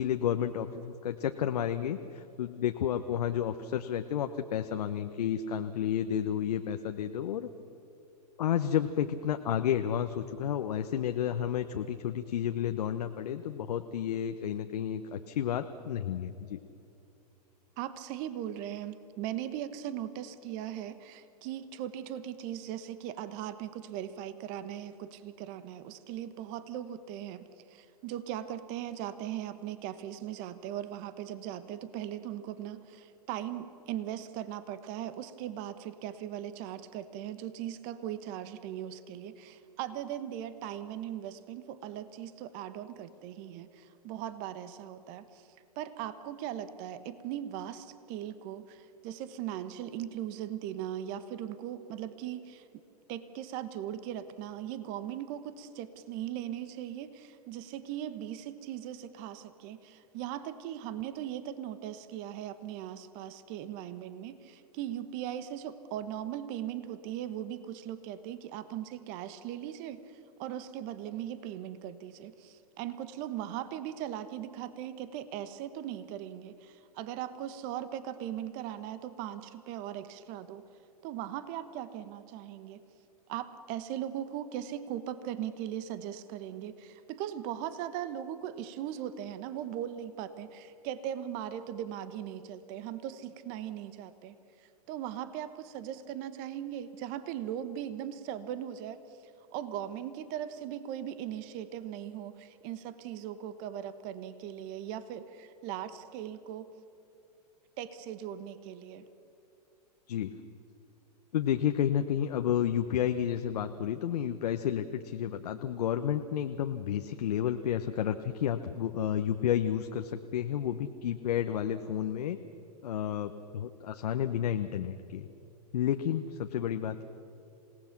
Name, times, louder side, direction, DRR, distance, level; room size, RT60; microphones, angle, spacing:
voice 1, 0.0-7.5 8.4-16.6 110.1-110.3 111.3-122.4 122.8-125.3 125.7-127.0, left 9 dB, 70° left, 7 dB, 0.9 m, -31 dB
voice 2, 17.8-45.5 45.8-52.6 53.1-70.0 70.4-80.6 81.0-82.8 83.3-94.3 94.9-99.0 99.5-106.7 107.8-109.1, right 11 dB, 40° right, 13 dB, 1.2 m, -39 dB
27.5 x 18.0 x 6.0 m, 2.7 s
hypercardioid pair, 115°, 21 cm